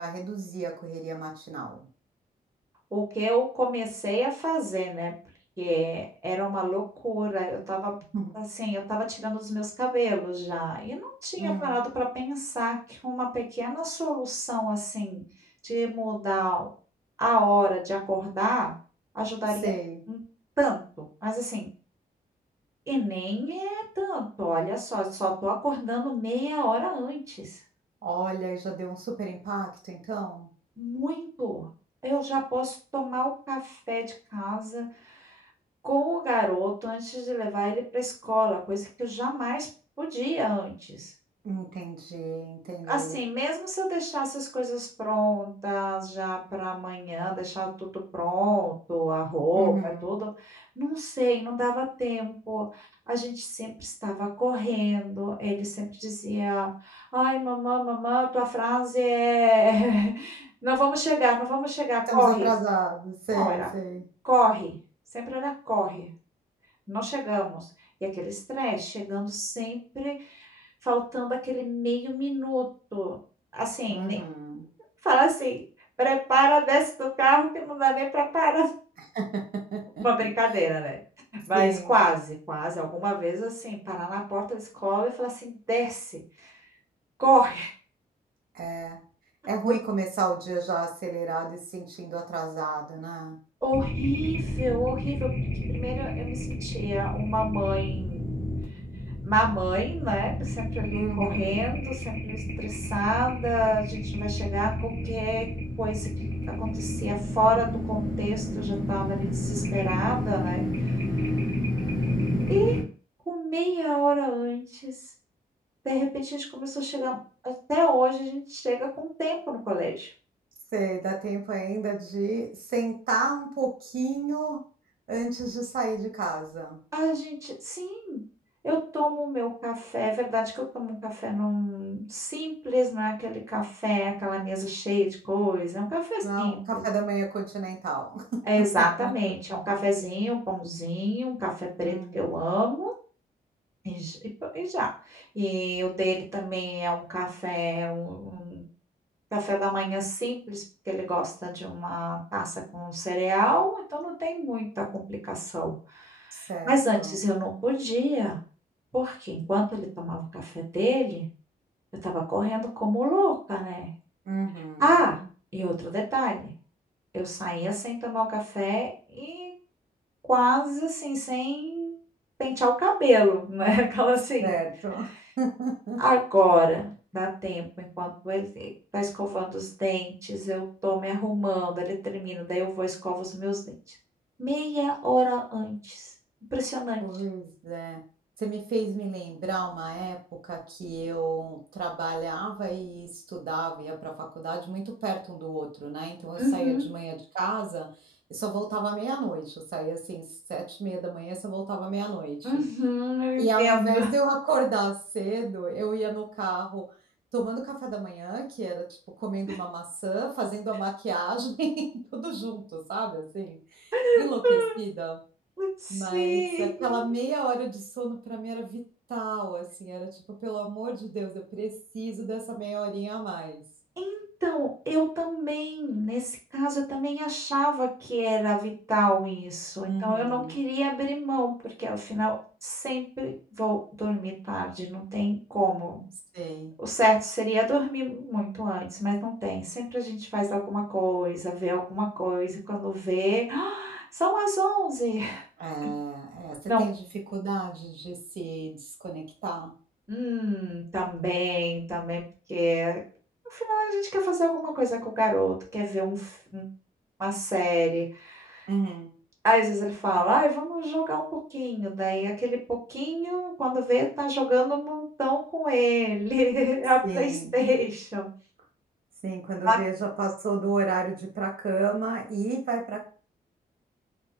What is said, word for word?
Para reduzir a correria matinal? O que eu comecei a fazer, né, porque era uma loucura, eu estava, assim, eu estava tirando os meus cabelos já, e não tinha Hum. parado para pensar que uma pequena solução, assim, de mudar a hora de acordar, ajudaria Sei. um tanto, mas assim, e nem é tanto, olha só, só tô acordando meia hora antes. Olha, já deu um super impacto então? Muito. Eu já posso tomar o café de casa com o garoto antes de levar ele para a escola, coisa que eu jamais podia antes. Entendi, entendi. Assim, mesmo se eu deixasse as coisas prontas já para amanhã, deixar tudo pronto, a roupa, Uhum. tudo, não sei, não dava tempo. A gente sempre estava correndo, ele sempre dizia: "Ai, mamã, mamã, tua frase é não vamos chegar, não vamos chegar, Estamos corre, atrasados, sei, ora, sei. corre", sempre era corre, não chegamos. E aquele estresse, chegando sempre faltando aquele meio minuto, assim, nem Uhum. fala assim: "Prepara, desce do carro que não dá nem para parar". Uma brincadeira, né, mas Sim. quase, quase, alguma vez, assim, parar na porta da escola e falar assim: "Desce, corre". É, é ruim começar o dia já acelerado e se sentindo atrasado, né. Horrível, horrível, porque primeiro eu me sentia uma mãe mamãe, né, sempre ali Uhum. correndo, sempre estressada, a gente vai chegar, qualquer coisa que acontecia fora do contexto, eu já estava ali desesperada, né. E com meia hora antes, de repente a gente começou a chegar até hoje a gente chega com tempo no colégio. Sei, dá tempo ainda de sentar um pouquinho antes de sair de casa. A gente sim, eu tomo o meu café, é verdade que eu tomo um café num simples, não é aquele café, aquela mesa cheia de coisa, é um café Não, simples. café da manhã continental. É, exatamente, é um cafezinho, um pãozinho, um café preto que eu Uhum. amo, e j e po e já. E o dele também é um café, um um café da manhã simples, porque ele gosta de uma taça com cereal, então não tem muita complicação. Mas antes Certo. eu não podia, porque enquanto ele tomava o café dele, eu estava correndo como louca, né. Ah, Uhum. e outro detalhe, eu saía sem tomar o café e quase, assim, sem pentear o cabelo, né, aquela assim. Certo. Agora dá tempo, enquanto ele tá escovando os dentes, eu tô me arrumando, ele termina, daí eu vou escovo os meus dentes. Meia hora antes, impressionante. Pois é. Você me fez me lembrar uma época que eu trabalhava e estudava, ia para a faculdade muito perto um do outro, né, então eu saía de Uhum. manhã de casa e só voltava meia-noite, eu saía, assim, sete e meia da manhã, só voltava meia-noite. Uhum, eu E ao entendo. invés de eu acordar cedo, eu ia no carro tomando café da manhã, que era, tipo, comendo uma maçã, fazendo a maquiagem, tudo junto, sabe, assim, enlouquecida. Mas aquela Sim. meia hora de sono para mim era vital, assim, era tipo: "Pelo amor de Deus, eu preciso dessa meia horinha a mais". Então, eu também, nesse caso, eu também achava que era vital isso, então eu não Uhum. queria abrir mão, porque afinal sempre vou dormir tarde, não tem como. Sei. O certo seria dormir muito antes, mas não tem, sempre a gente faz alguma coisa, vê alguma coisa e quando vê, são as onze. É, é. Você Não. tem dificuldade de se desconectar? Hum, também, também, porque no final a gente quer fazer alguma coisa com o garoto, quer ver um fi um uma série. Uhum. Aí às vezes ele fala: "Ai, vamos jogar um pouquinho", daí aquele pouquinho, quando vê tá jogando um montão com ele, a Sim. PlayStation. Sim, quando A vê já passou do horário de ir pra cama e vai pra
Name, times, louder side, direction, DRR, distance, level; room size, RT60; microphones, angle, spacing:
voice 1, 0.0-1.8 8.1-8.4 11.4-11.8 19.6-20.0 28.0-30.5 41.4-43.2 49.5-50.1 62.1-64.1 73.9-74.7 79.1-80.0 81.5-82.0 88.5-89.0 89.5-93.4 100.9-101.8 120.7-124.6 125.1-126.8 136.2-138.2 139.0-139.1 141.8-142.5 156.5-157.2 164.3-165.2 174.4-175.1 175.4-176.0 187.0-188.0 188.4-190.2 190.5-197.9 198.3-200.2 200.5-202.6 203.4-206.8 207.3-208.8 209.2-211.9 212.1-215.2 215.9-218.8 219.1-223.6 229.9-230.6 236.3-236.7 245.6-247.0 247.3-248.8 249.0-249.7 258.7-259.1 267.0-267.6 269.2-273.0, right 4 dB, 70° right, 1 dB, 0.6 m, -31 dB
voice 2, 2.9-5.1 5.6-8.0 8.3-15.2 15.6-16.7 17.2-18.7 19.1-19.7 20.1-20.2 20.6-21.7 22.9-27.5 30.8-31.7 32.0-34.1 34.3-35.3 35.8-39.7 40.0-41.1 42.9-62.5 63.3-63.7 64.2-64.8 65.1-66.1 66.9-67.7 68.0-72.7 72.9-73.2 73.5-74.2 75.0-75.6 76.0-78.7 80.0-81.0 81.3-86.5 87.2-87.7 89.7-89.8 93.6-95.3 95.7-98.3 99.2-105.5 105.8-106.3 106.6-110.9 112.5-112.8 113.3-114.9 115.8-117.2 117.4-120.1 126.9-128.2 128.6-136.8 138.5-142.9 143.8-144.2 144.5-148.7 149.3-158.4 158.9-161.3 162.0-163.9 164.8-165.2 165.5-166.5 167.1-168.9 169.2-169.5 170.3-171.9 172.4-174.5 176.0-183.7 184.4-186.1 186.5-187.0 196.4-196.9 202.4-204.1 209.5-209.6 213.9-214.8 215.6-217.0 224.0-232.4 232.6-236.0 236.8-245.4 245.8-245.9 246.7-246.9 250.1-252.2 252.5-253.0 253.5-256.7 257.2-258.7 259.4-261.2 261.5-262.6 262.9-268.3 269.6-269.8, right 1 dB, 20° right, -2 dB, 0.8 m, -27 dB
sound 1, 93.7-112.8, left 1 dB, 25° left, 0.8 m, -30 dB
2.2 x 2.1 x 2.8 m, 0.37 s
wide cardioid pair, 120°, 16 cm